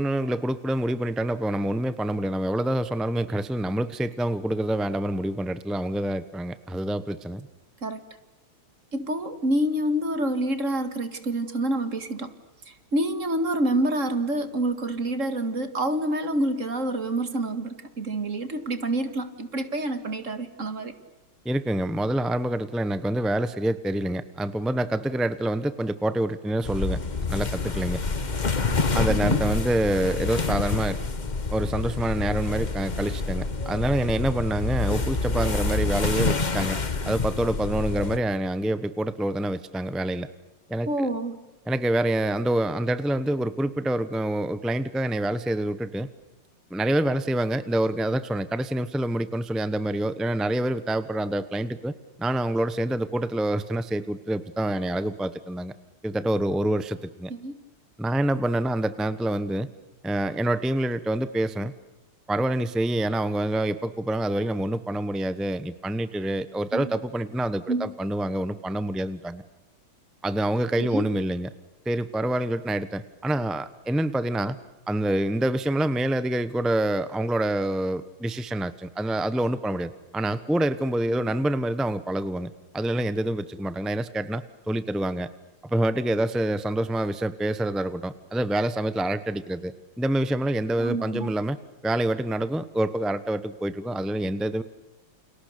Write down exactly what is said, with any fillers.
பொண்ணுங்கள குடுக்கக்கூடாதுன்னு முடிவு பண்ணிட்டாங்கன்னா, அப்ப நம்ம ஒண்ணுமே பண்ண முடியாது. நம்ம எவ்வளோதான் சொன்னாலுமே கடைசில நம்மளுக்கு சேர்த்து தான் அவங்க குடுக்குறதா வேண்டாமான்னு முடிவு பண்ற இடத்துல அவங்க தான் இருக்காங்க. அதுதான் பிரச்சனை. கரெக்ட். இப்போ நீங்க வந்து ஒரு லீடரா இருக்கிற எக்ஸ்பீரியன்ஸ் வந்து நம்ம பேசிட்டோம். நீங்க வந்து ஒரு மெம்பரா இருந்து, உங்களுக்கு ஒரு லீடர் இருந்து, அவங்க மேல உங்களுக்கு ஏதாவது ஒரு விமர்சனம் வந்திருக்கா? "இது எங்க லீடர் இப்படி பண்ணியிருக்கலாம். இப்படி போய் எனக்கு பண்ணிட்டாரே!" அந்த மாரி. இருக்குங்க. முதல்ல ஆரம்ப கட்டத்தில எனக்கு வந்து வேலை சரியா தெரியலைங்க. அப்பம்போது நான் கத்துக்கிற இடத்துல வந்து கொஞ்சம் கோட்டைய விட்டுட்டேன்னே சொல்லுவேன். நல்லா கத்துக்கலைங்க. அந்த நேரத்த வந்து ஏதோ சாதாரணமா ஒரு சந்தோஷமான நேரம் மாரி க கழிச்சுட்டேங்க. அதனால என்ன என்ன பண்ணாங்க, உப்புச்சப்பாங்கிற மாரி வேலையே வச்சுட்டாங்க. அது பத்தோட பதினொன்றுங்கிற மாரி என்னைய அங்கேயே அப்படியே கூட்டத்தில ஒரு தடவ வச்சுட்டாங்க வேலையில. ஓ! எனக்கு எனக்கு வேற அந்த அந்த இடத்துல வந்து ஒரு குறிப்பிட்ட ஒரு க ஒரு கிளையன்ட்டுக்காக என்னைய வேலை செய்றத விட்டுட்டு, நெறைய பேர் வேலை செய்வாங்க. இந்த ஒரு அதான் சொன்னேன். கடைசி நிமிஷத்தில முடிக்கணும்னு சொல்லி அந்த மாரியோ, இல்லன்னா நெறைய பேர் தேவைப்படுற அந்த கிளையன்ட்டுக்கு நானும் அவங்களோட சேர்ந்து அந்த கூட்டத்தில ஒருத்தனா சேர்த்து விட்டு அப்படித்தான் என்னைய அழகு பார்த்துட்டு இருந்தாங்க. கிட்டத்தட்ட ஒரு 1 வருஷத்துக்குங்க. சரி. நான் என்ன பண்ணேன்னா, அந்த நேரத்தில வந்து அ என்னோட டீம் லீடர்ட்ட வந்து பேசினேன். "பரவால்ல நீ செய்யி. ஏன்னா அவங்க வந்து எப்ப கூப்பிடுறாங்களோ அதுவரைக்கும் நம்ம ஒண்ணும் பண்ண முடியாது. நீ பண்ணிட்டு இரு. ஒரு தடவ தப்பு பண்ணிட்டேன்னா, அத ம். இப்படித்தான் பண்ணுவாங்க. ஒண்ணும் பண்ண முடியாதுன்ட்டாங்க." அது அவங்க கையில சரி. ஒண்ணும் இல்லைங்க. சரி பரவாயில்லன்னு சொல்லிட்டு நான் எடுத்தேன். ஆனா என்னன்னு பார்த்தீங்கன்னா, அந்த இந்த விஷயம்லாம் மேல் அதிகாரி கூட அவங்களோட டிசிஷன் ஆச்சுங்க. அதுல அதுல ஒண்ணும் பண்ண முடியாது. ஆனா கூட இருக்கும்போது ஏதோ நண்பன் மாரி தான் அவங்க பழகுவாங்க. அதுலலாம் எந்த இதுவும் வச்சுக்க மாட்டாங்க. நான் எதாச்சும் கேட்டேன்னா சொல்லி தருவாங்க. அப்புறமேட்டுக்கு ஏதாச்சும் சந்தோஷமா விஷயம் பேசுறதா இருக்கட்டும், அதாவது வேலை சமயத்தில அரட்டை அடிக்கிறது. இந்த மாரி விஷயமெல்லாம் எந்த வித பஞ்சமும் இல்லாம வேலை பாட்டுக்கு நடக்கும். ஒரு பக்கம் அரட்டை பாட்டுக்கு போயிட்டுருக்கும். அதுல எந்த இதுவும்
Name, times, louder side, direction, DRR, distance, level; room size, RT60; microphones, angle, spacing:
voice 1, 0.0-7.5 21.4-27.0 27.3-28.0 28.9-31.0 31.5-36.8 37.0-40.3 40.7-40.9 41.7-46.1 46.7-51.9 52.2-55.7 56.0-57.3 58.0-59.7 60.0-61.7 62.3-69.4 70.2-71.5 71.8-74.6 74.9-85.3 85.6-91.6 91.8-94.6, right 1 dB, ahead, 13 dB, 0.3 m, -26 dB
voice 2, 8.9-12.3 12.7-20.9 29.1-29.4 40.9-41.3 57.3-57.5 66.7-66.9 67.7-67.9 70.8-71.1 81.1-81.2 90.8-91.3, right 1 dB, 35° right, 10 dB, 2.2 m, -27 dB
sound 1, 26.6-38.2, left 3 dB, 30° left, 1.0 m, -27 dB
30.0 x 29.5 x 6.7 m, 1.0 s
omnidirectional pair, 2.3 m